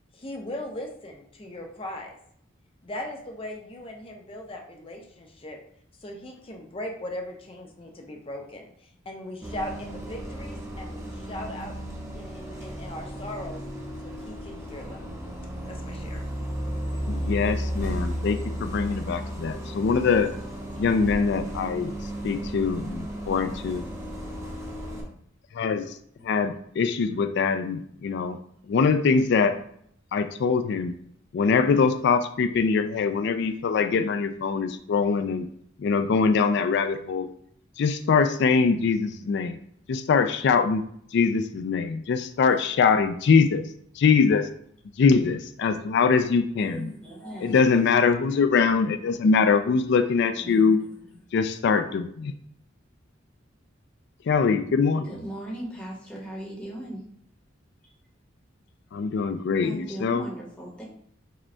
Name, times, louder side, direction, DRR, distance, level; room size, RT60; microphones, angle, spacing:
voice 1, 0.1-2.2 2.8-5.6 6.0-11.7 12.1-13.6 14.0-15.1 15.6-16.2, left 1 dB, 30° left, 1 dB, 0.8 m, -38 dB
Bus, 9.4-25.0, equal, 15° right, 0.9 m, -34 dB
voice 2, 17.1-20.3 20.8-21.9 22.2-23.8 25.5-26.0 26.2-28.4 28.7-29.6 30.1-30.9 31.3-35.5 35.8-37.3 37.8-39.6 39.9-40.8 41.1-43.7 44.0-44.5 45.0-46.9 47.4-50.8 51.3-52.3 54.3-55.1 58.9-60.2, left 5 dB, 60° left, 9 dB, 0.3 m, -23 dB
voice 3, 46.6-47.6 50.4-51.1 55.1-57.2 59.6-60.8, right 1 dB, 5° left, -5 dB, 1.0 m, -38 dB
4.9 x 2.3 x 4.3 m, 0.66 s
head